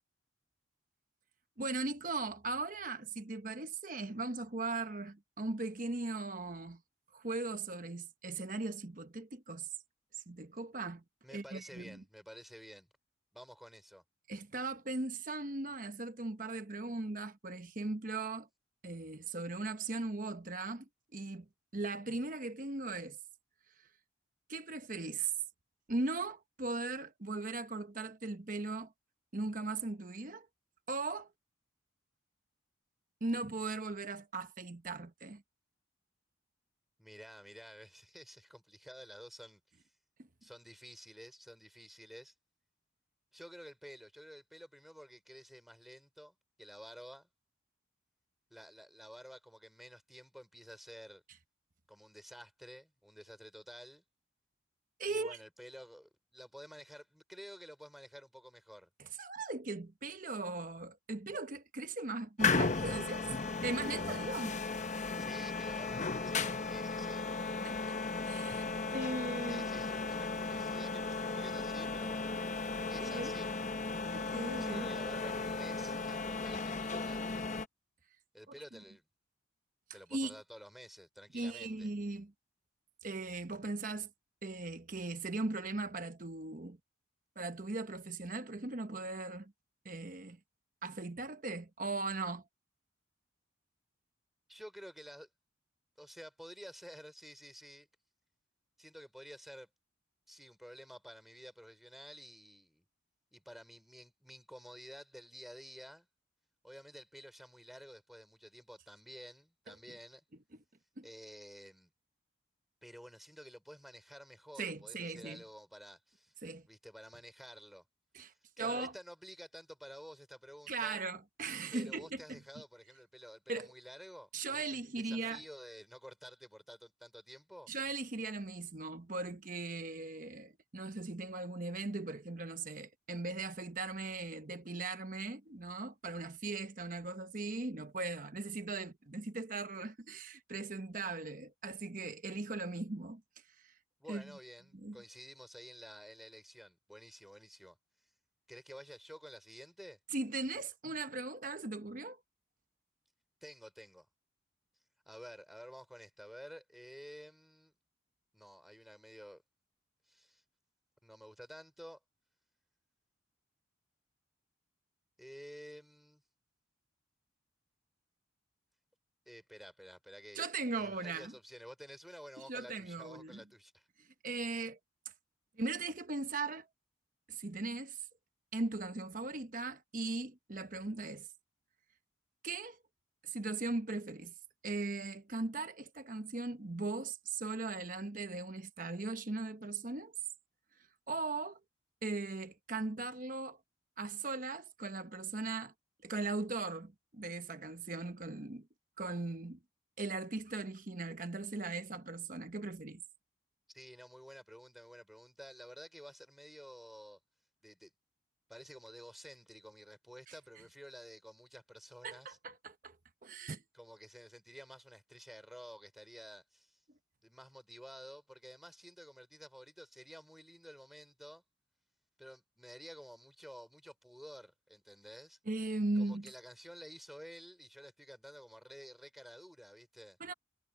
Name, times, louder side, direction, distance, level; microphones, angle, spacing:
voice 1, 1.6-6.8 7.1-9.7 10.3-11.0 11.3-12.0 14.3-18.5 18.8-21.5 21.7-23.2 24.5-25.3 25.9-28.9 29.3-30.5 30.9-31.3 33.2-35.4 55.0-55.4 59.0-63.3 63.6-64.5 67.6-68.0 68.2-68.7 68.9-69.7 72.8-73.3 74.1-74.9 80.1-80.3 81.3-82.3 83.0-84.1 84.4-86.8 87.4-89.5 89.8-90.4 90.8-92.4 109.7-110.0 111.0-111.1 114.6-115.4 116.4-116.7 118.1-118.9 120.7-122.4 123.5-123.7 124.3-125.4 127.7-143.2 143.6-143.7 144.1-144.3 144.7-145.0 150.1-152.2 170.3-171.3 172.4-173.4 174.0-174.8 175.6-176.7 177.3-178.0 178.5-181.3 182.4-182.8 183.2-184.3 184.6-190.1 191.1-191.6 192.0-193.6 194.0-195.7 196.0-198.7 199.0-199.6 200.0-203.0 210.3-210.4 212.0-213.0 213.2-213.6 225.5-226.3 230.2-230.3, right 3 dB, 45° right, 1.0 m, -39 dB
voice 2, 11.2-12.9 13.3-14.0 37.0-39.9 40.4-42.3 43.3-47.3 48.5-51.2 51.9-54.0 55.0-58.9 65.2-67.3 69.4-73.5 74.5-77.5 78.3-79.1 79.9-81.9 94.5-95.3 96.0-97.9 98.8-99.7 100.3-102.8 103.3-106.1 106.6-110.2 111.0-111.9 112.8-117.8 118.3-121.0 121.7-127.7 144.0-147.8 148.5-150.0 153.4-154.1 155.1-157.7 158.3-159.4 160.1-160.4 161.0-162.0 165.2-166.2 169.3-170.5 170.7-173.9 203.7-207.2 207.6-207.9 208.5-212.4 213.7-216.8 217.2-221.4 222.2-225.4 226.0-230.2, equal, ahead, 3.5 m, -52 dB
sound 1, 62.4-77.7, left 4 dB, 35° left, 1.0 m, -35 dB
head